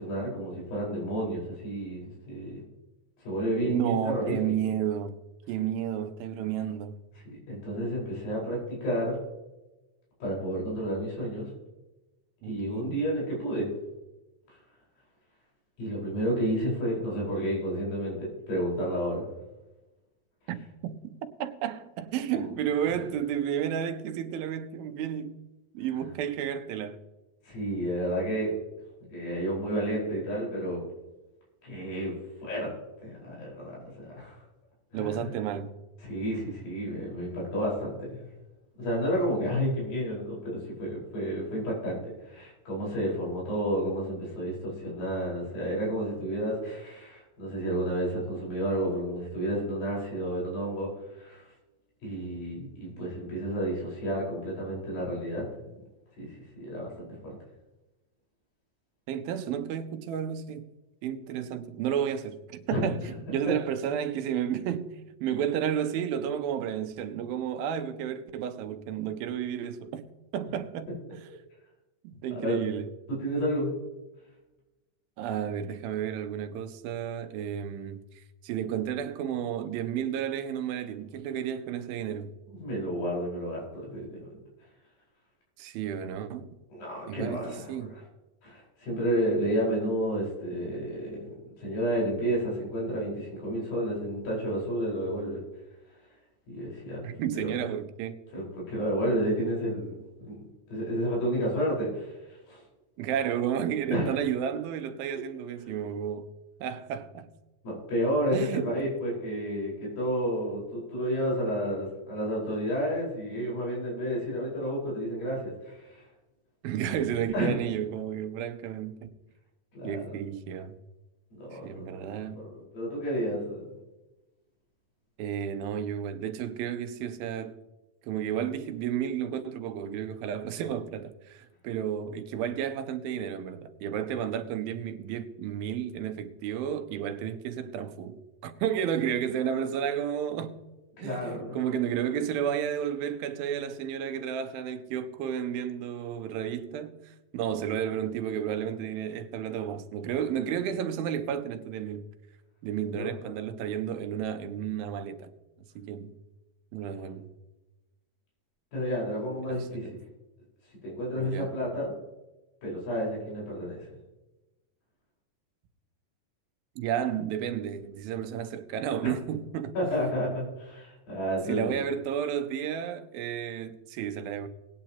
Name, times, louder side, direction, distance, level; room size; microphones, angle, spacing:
voice 1, 0.0-2.6 3.2-4.4 7.2-9.2 10.2-11.5 12.5-13.7 14.5-14.6 15.8-19.2 22.3-22.5 27.4-28.5 29.1-30.8 31.6-32.1 32.4-32.7 33.0-34.4 34.9-35.3 36.0-38.3 38.8-51.5 52.0-55.4 56.2-57.3 62.7-63.0 72.4-72.6 73.1-73.7 82.5-83.6 83.9-84.2 86.7-88.0 88.4-95.4 96.5-97.2 97.4-97.5 98.3-100.3 100.7-102.6 103.9-104.1 107.6-116.1 117.3-117.6 119.7-120.1 121.4-122.0 122.4-122.5 122.7-123.6 141.0-141.6 152.9-153.1 158.7-160.0 160.8-161.9 162.6-163.9 169.7-171.7, equal, 75° left, 6.6 m, -31 dB
voice 2, 3.6-5.2 5.5-7.0 12.4-13.0 20.5-20.6 20.8-21.1 21.4-25.4 25.7-27.0 34.9-35.8 53.0-53.1 59.1-60.7 61.0-65.0 65.2-70.1 70.3-71.3 72.0-72.9 75.2-82.3 85.6-86.5 87.1-88.0 97.0-98.2 103.0-106.3 106.6-107.3 108.3-108.7 116.6-119.1 119.8-120.8 121.5-122.4 125.2-127.5 128.1-140.6 141.0-147.0 147.3-152.1 152.6-155.3 155.8-156.2 156.7-157.3 159.5-159.9 161.1-161.5 166.8-169.7 171.5-174.5, right 9 dB, 80° right, 2.6 m, -32 dB
19.0 x 9.7 x 2.9 m
omnidirectional pair, 4.2 m